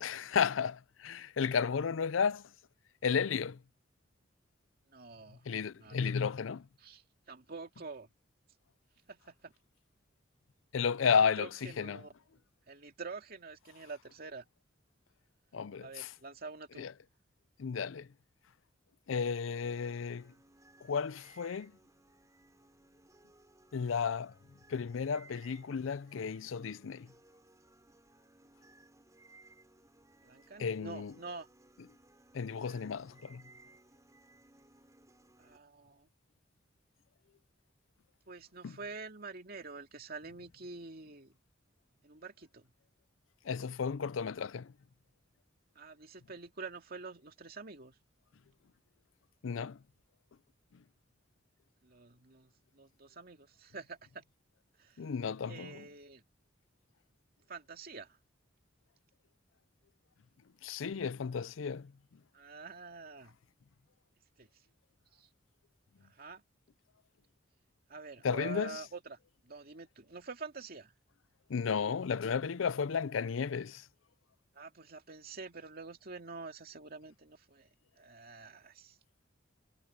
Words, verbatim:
El carbono no es gas. El helio. No, El, hid- no, el hidrógeno. tampoco. El, o- El ah, el oxígeno. nitrógeno. El nitrógeno, es que ni en la tercera. A Hombre. ver, lanza una tú. Ya, dale. Eh, ¿cuál fue la primera película que hizo Disney? Blancanieves. No, En, no. en dibujos animados, claro. Ah, pues no fue el marinero el que sale Mickey en un barquito. Eso fue un cortometraje. Ah, dices película, no fue los, los tres amigos. ¿No? Los, los, los dos amigos. No tampoco. Eh, fantasía. Sí, es fantasía. Ah, este es. Ajá. A ver, ¿Te ahora rindes? otra. No, dime tú. ¿No fue fantasía? No, la primera película fue Blancanieves. Ah, pues la pensé, pero luego estuve, no, esa seguramente no fue. Ah,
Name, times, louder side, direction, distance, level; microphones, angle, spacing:
voice 1, 0.0-2.5 3.0-3.6 5.5-6.6 10.7-12.0 15.5-16.1 16.8-16.9 17.6-18.1 19.1-20.3 20.8-21.7 23.7-24.3 24.7-27.1 30.6-31.1 32.3-33.4 38.6-38.8 43.4-44.7 49.4-49.8 55.0-55.8 60.6-61.9 68.2-68.8 71.5-73.9, left 6 dB, 85° left, 0.5 m, -33 dB
voice 2, 4.9-5.4 5.8-6.2 6.8-8.1 9.1-9.5 11.0-12.1 12.7-14.4 15.8-16.9 30.2-31.5 35.4-36.1 38.3-41.3 42.0-42.7 45.8-48.0 51.8-54.2 54.8-55.1 55.5-56.2 57.5-58.2 62.3-63.4 64.4-64.6 65.1-65.3 66.0-66.4 67.9-70.9 74.5-77.7 78.0-79.0, right 4 dB, 50° right, 2.3 m, -47 dB
sound 1, 19.6-35.6, right 2 dB, 15° right, 7.0 m, -62 dB
head